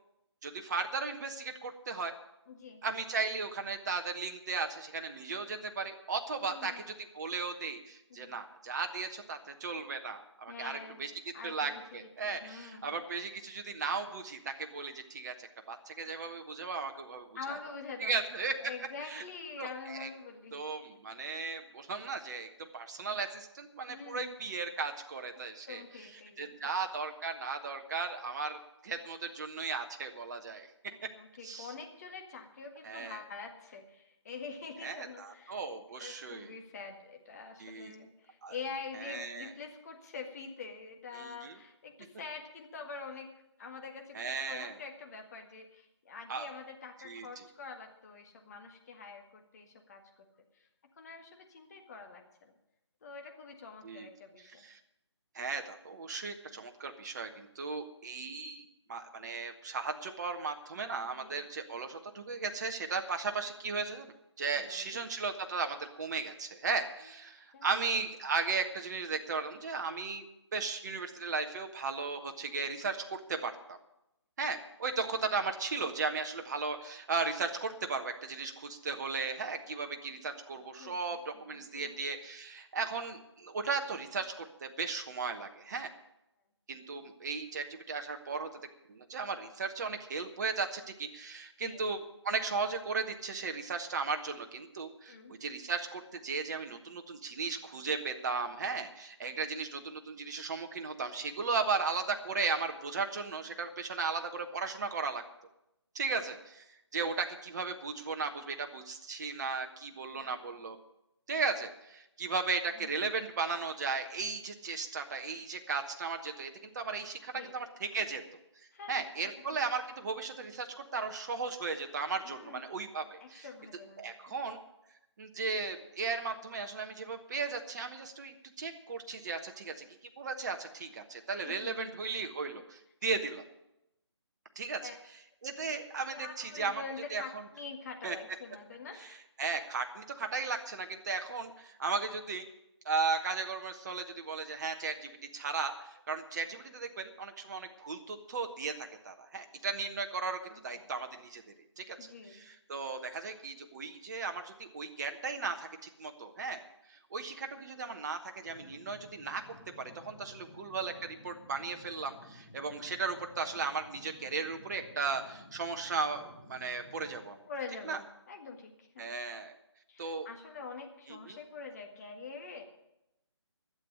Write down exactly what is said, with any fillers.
যদি ফার্দারও ইনভেস্টিগেট করতে হয়, জি। আমি চাইলে ওখানে তাদের লিঙ্ক দেয়া আছে সেখানে নিজেও যেতে পারি। অথবা হুম, তাকে যদি বলেও দেই যে, জি। "না, যা দিয়েছ তাতে চলবে না। আমাকে হ্যাঁ, আরেকটু বেশি কিছু আরেকটু বেশি লাগবে।" কিছু। হ্যাঁ? হুম। আবার বেশি কিছু যদি নাও বুঝি তাকে বলি যে, "ঠিক আছে, একটা বাচ্চাকে যেভাবে বুঝাবো আমাকে ওভাবে বুঝায় আমাকে দাও।" বুঝায় ঠিক দাও। আছে? এক্সাক্টলি তো আমি ওভাবেই বলি। একদম মানে বললাম না যে একদম পার্সোনাল অ্যাসিস্ট্যান্ট মানে হুম, পুরাই পি এর কাজ করে তাই সে। একদম ঠিক, যে একদম যা ঠিক। দরকার না দরকার আমার খেদমতের জন্যই আছে বলা যায়। একদম ঠিক। অনেকজনের চাকরিও কিন্তু হ্যাঁ, হারাচ্ছে। হ্যাঁ, এইজন্য তা তো এটা অবশ্যই। খুবই স্যাড। এটা জি, আসলে জি। আ এআই যে হ্যাঁ। রিপ্লেস করছে ফ্রিতে এটা হু, হু। একটু স্যাড কিন্তু আবার অনেক আমাদের কাছে খুব হ্যাঁ। চমৎকার একটা ব্যাপার যে আ আগে আমাদের টাকা জি, জি। খরচ করা লাগতো এসব মানুষকে হায়ার করতে, এসব কাজ করতে। এখন আর ওসবের চিন্তাই করা লাগছে না। তো এটা খুবই জি, চমৎকার জি। একটা বিষয়। হ্যাঁ, তা তো অবশ্যই একটা চমৎকার বিষয়। কিন্তু এই মা মানে সাহায্য পাওয়ার মাধ্যমে না জি, আমাদের যে অলসতা ঢুকে গেছে সেটার পাশাপাশি কি হয়েছে জানেন? যে জি বলুন। সৃজনশীলতাটা আমাদের কমে গেছে। হ্যাঁ? আচ্ছা। আমি আগে একটা জিনিস দেখতে পারতাম যে আমি বেশ ইউনিভার্সিটি লাইফেও ভালো হচ্ছে গিয়ে রিসার্চ করতে পারতাম। হ্যাঁ? ওই দক্ষতাটা আমার ছিল যে আমি আসলে ভালো আ রিসার্চ করতে পারবো একটা জিনিস খুঁজতে হলে, হ্যাঁ? কিভাবে কি রিসার্চ করব জি, জি, সব জি। ডকুমেন্টস হুম। দিয়ে-টিয়ে এখন ওটা তো রিসার্চ করতে বেশ সময় লাগে। হ্যাঁ? কিন্তু এই ChatGPT আসার পর হতে দেখলাম যে আমার রিসার্চ এ অনেক হেল্প হয়ে যাচ্ছে ঠিকই। জি। কিন্তু অনেক সহজে করে দিচ্ছে সেই রিসার্চটা আমার জন্য। কিন্তু হুম। ওই যে রিসার্চ করতে যেয়ে যে আমি নতুন, নতুন জিনিস খুঁজে পেতাম, হ্যাঁ? একটা জিনিস নতুন, নতুন জিনিসের সম্মুখীন হতাম। সেগুলো আবার আলাদা করে আমার বোঝার জন্য সেটার পেছনে আলাদা করে পড়াশোনা করা লাগতো। ঠিক আছে? যে ওটাকে কিভাবে বুঝবো না বুঝবো এটা বুঝছি না, কি বলল না বলল। ঠিক আছে? কিভাবে এটাকে হুম। রেলেভেন্ট বানানো যায়, এই যে চেষ্টাটা, এই যে কাজটা আমার যেত, এতে কিন্তু আমার এই শিক্ষাটা জি। কিন্তু আমার থেকে যেত। হ্যাঁ, হ্যাঁ? এর একদম। ফলে আমার কিন্তু ভবিষ্যতে রিসার্চ করতে আরো সহজ হয়ে যেত আমার জন্য, হুম। মানে ওইভাবে। একটা কিন্তু ভাবে হয়ে যেত। এখন যে এআই এর মাধ্যমে আসলে আমি যেভাবে পেয়ে যাচ্ছি, আমি জাস্ট ওই একটু চেক করছি যে আচ্ছা ঠিক আছে, কি, কি বলেছে? আচ্ছা ঠিক আছে। তাহলে রেলেভেন্ট হইলেই হইল। দিয়ে দিলাম। ঠিক আছে? হ্যাঁ, এতে আমি দেখছি আর যে আমার ধরেন যে যদি এখন খাটনি খাটা লাগছে না, তাই না? হ্যাঁ, খাটনি তো খাটাই লাগছে না। কিন্তু এখন আমাকে যদি আ কাজে কর্মের স্থলে যদি বলে যে হ্যাঁ, ChatGPT ছাড়া কারণ ChatGPT তে দেখবেন অনেক সময় অনেক ভুল তথ্যও দিয়ে থাকে তারা। হ্যাঁ? এটা নির্ণয় করারও কিন্তু আচ্ছা। দায়িত্ব আমাদের নিজেদেরই। ঠিক আছে? জি। তো দেখা যায় কি যে ওই যে আমার যদি ওই জ্ঞানটাই না থাকে ঠিকমতো, হ্যাঁ? ওই শিক্ষাটুকু যদি আমার না থাকে যে আমি নির্ণয় যদি না করতে পারি তখন তো আসলে ভুলভাল একটা রিপোর্ট বানিয়ে ফেললাম এবং সেটার উপর তো আসলে আমার নিজের ক্যারিয়ারের উপরে একটা সমস্যা মানে পড়ে যাবো আমি। পড়ে ঠিক না? যাবে। একদম ঠিক। হ্যাঁ। হ্যাঁ, তো আসলে অনেক হুম, হুম। সমস্যায় পড়ে যায় ক্যারিয়ারে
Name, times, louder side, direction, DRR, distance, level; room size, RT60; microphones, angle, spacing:
voice 1, 0.4-2.1 2.8-6.7 7.1-11.1 11.4-17.3 18.0-18.7 19.1-19.2 19.6-20.1 20.5-25.8 26.4-30.7 31.4-31.7 32.8-33.2 34.8-36.5 37.6-37.9 38.4-38.5 39.0-39.5 41.1-41.5 44.1-44.8 46.3-46.5 47.0-47.4 53.8-54.1 54.6-54.8 55.3-64.1 64.4-70.3 70.5-73.8 74.4-85.9 86.7-88.6 88.9-92.0 92.2-105.2 105.9-106.6 106.9-110.8 111.3-118.2 118.9-123.5 124.0-124.6 125.2-129.9 130.2-133.4 134.6-134.9 135.4-136.8 137.1-137.2 138.0-138.2 139.4-142.5 142.8-151.4 151.8-152.0 152.5-156.6 156.9-159.6 159.9-167.4 167.9-168.0 169.0-169.5 170.0-170.3 171.1-171.4, right 4 dB, 40° right, 6 dB, 1.2 m, -36 dB
voice 2, 2.5-2.8 6.4-6.8 8.1-8.4 10.5-11.0 11.3-13.0 17.4-18.1 18.6-20.6 23.9-24.4 25.7-26.7 31.1-35.7 36.0-50.0 50.5-50.7 51.0-52.5 53.0-54.7 61.2-61.4 64.6-65.0 67.0-67.1 67.5-67.8 80.8-81.0 81.3-81.9 91.6-91.8 95.1-95.4 110.1-110.4 112.8-113.2 117.3-117.6 118.7-119.0 122.2-122.6 123.2-124.4 131.4-131.9 133.0-133.1 134.8-135.0 135.7-135.8 136.1-139.2 146.4-146.5 150.5-150.6 152.0-152.4 160.3-160.4 167.5-169.2 169.9-172.7, left 4 dB, 35° left, 3 dB, 1.9 m, -46 dB
sound 1, 158.4-167.3, left 1 dB, 60° left, 2.3 m, -54 dB
11.5 x 8.0 x 10.0 m, 0.86 s
figure-of-eight pair, 150°, 15 cm